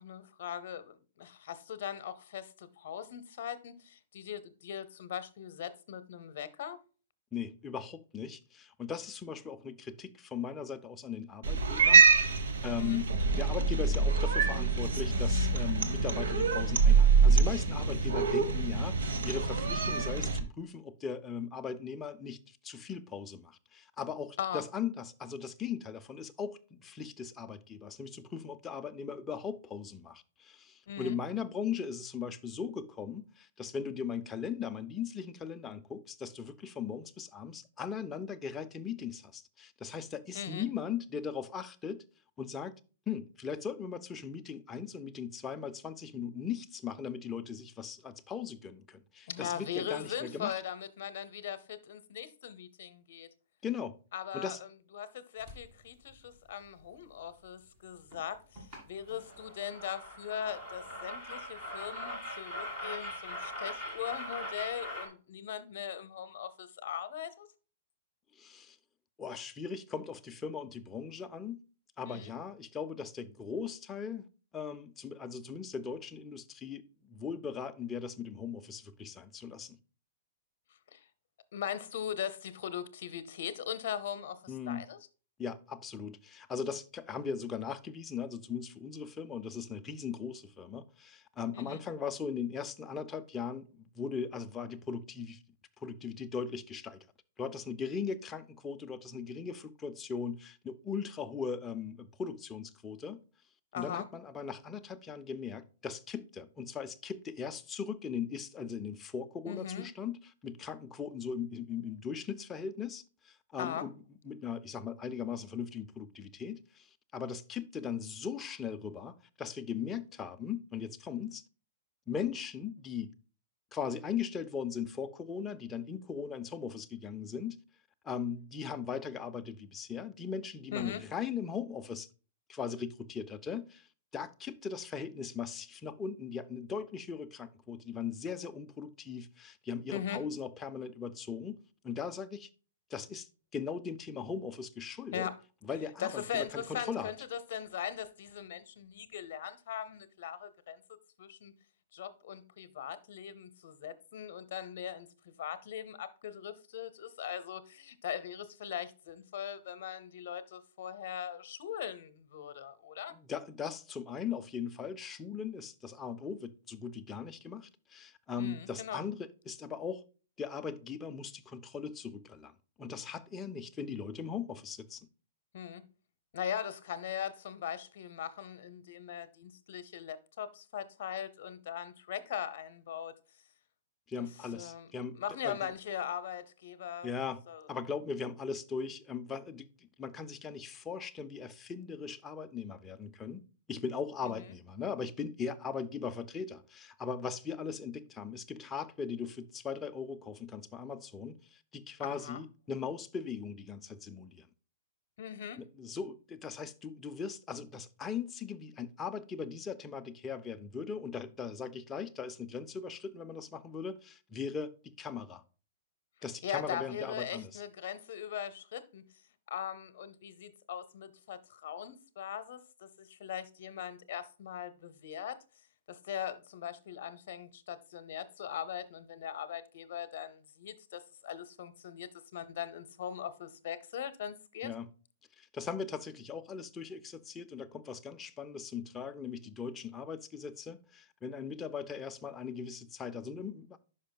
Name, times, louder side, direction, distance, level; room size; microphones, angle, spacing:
voice 1, 0.0-6.8 12.8-13.0 24.4-24.6 30.9-31.2 40.3-40.7 49.3-53.3 54.1-67.5 72.1-72.3 80.9-81.0 81.5-85.0 91.5-91.8 103.7-104.1 109.5-109.9 113.6-113.9 130.7-131.0 139.9-140.2 145.1-145.4 146.0-150.8 151.2-151.5 151.9-155.1 155.4-163.1 168.4-169.1 175.5-175.8 176.3-183.1 184.2-184.3 184.5-187.1 187.5-187.7 194.2-194.5 202.0-202.4 205.2-205.6 216.4-219.0 219.5-225.4 225.9-234.7, left 9 dB, 45° left, 0.7 m, -40 dB
voice 2, 7.3-12.1 12.6-13.1 13.4-42.0 42.4-42.8 43.1-50.6 53.6-54.0 54.3-54.6 68.4-68.8 69.2-71.6 72.0-74.3 74.5-79.8 84.5-84.9 85.4-95.4 95.8-97.0 97.4-103.2 103.7-113.9 114.2-116.9 117.1-121.4 122.1-123.1 123.7-127.6 128.0-132.1 132.5-133.9 134.1-142.5 142.9-145.3 145.6-147.1 163.1-170.0 170.4-172.5 172.8-175.1 184.1-185.7 187.0-187.4 187.7-193.4 193.7-204.5 205.6-215.4 216.2-217.6 234.6-234.9 235.4-243.8, left 6 dB, 10° left, 0.4 m, -39 dB
Cat, 11.4-20.4, right 5 dB, 75° right, 1.0 m, -25 dB
sound 1, 55.5-55.7 58.1-58.2 58.6-58.8 59.1-65.1, left 1 dB, 15° right, 2.1 m, -41 dB
10.5 x 5.5 x 2.2 m
hypercardioid pair, 180°, 0 cm